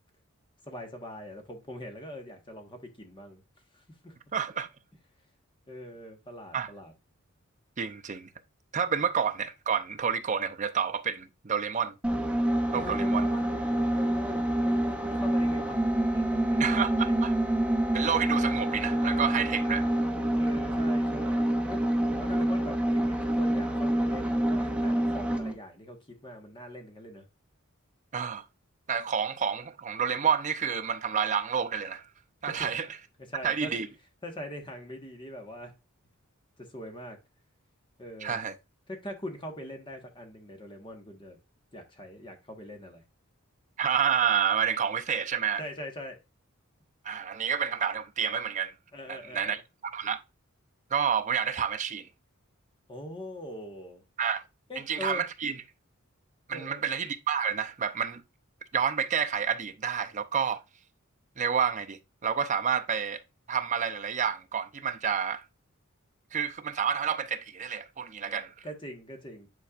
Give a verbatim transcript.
สบายๆอ่ะแต่ผมผมเห็นแล้วก็อยากจะลองเข้าไปกินบ้างเออประหลาดประหลาดจริงจริงครับถ้าเป็นเมื่อก่อนเนี่ยก่อนโทริโกะเนี่ยผมจะตอบว่าเป็นโดเรมอนโลกโดเรมอนเข้ามาได้ไงวะเป็นโลกที่ดูสงบดีนะแล้วก็ไฮเทคด้วยเออใช่ใช่ผมว่าโดเรมอนแบบทุกคนอยากเข้าไปเล่นนะเพราะว่าแต่ละของแต่ละอย่างที่เขาคิดมามันน่าเล่นทั้งนั้นเลยเนอะอ่าแต่ของของของโดเรมอนนี่คือมันทำลายล้างโลกได้เลยนะถ้าใช้ไม่ใช่ถ้าใช้ถ้าดีถ้าใช้ในทางไม่ดีนี่แบบว่าจะซวยมากเออๆใช่ถ้าถ้าคุณเข้าไปเล่นได้สักอันหนึ่งในโดเรมอนคุณจะอยากใช้อยากเข้าไปเล่นอะไรอ่ามาถึงของวิเศษใช่ไหมใช่ใช่ใช่อ่าอันนี้ก็เป็นคำถามที่ผมเตรียมไว้เหมือนกันเออเออเออในในถามมาละก็ผมอยากได้ถามแมชชีนโอ้อ่าจเอ๊ะริงเออๆถามแมชชีนเอมันมันเป็นอะไรอที่ดีมากเลยนะแบบมันย้อนไปแก้ไขอดีตได้แล้วก็เรียกว่าไงดีเราก็สามารถไปทำอะไรหลายๆอย่างก่อนที่มันจะคือคือมันสามารถทำให้เราเป็นเศรษฐีได้เลยอะพูดอย่างนี้แล้วกันก็จริงก็จริง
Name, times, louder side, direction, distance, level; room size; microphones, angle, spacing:
voice 1, 0.6-3.4 3.7-4.1 5.7-6.9 12.7-15.8 16.1-17.2 20.4-26.0 26.2-27.2 32.4-32.7 33.3-33.7 34.2-35.7 36.7-37.2 38.0-38.4 38.9-41.4 41.7-43.0 45.6-46.2 48.9-49.6 52.9-54.0 54.7-55.3 56.5-56.8 68.6-69.5, left 1 dB, 25° left, 1.3 m, -42 dB
voice 2, 4.3-4.7 6.5-6.7 7.8-8.3 8.7-11.9 12.7-13.3 16.6-17.3 17.9-19.9 28.1-28.4 28.9-32.0 32.4-32.9 33.4-33.9 38.2-38.5 43.8-45.6 47.0-48.7 49.1-50.2 50.9-52.1 54.2-54.4 54.9-55.6 56.5-58.2 58.7-60.6 61.4-63.2 63.5-65.4 66.3-68.5, right 7 dB, 35° right, 0.6 m, -29 dB
sound 1, 12.0-25.6, right 1 dB, 5° right, 0.9 m, -27 dB
9.8 x 4.5 x 2.4 m
head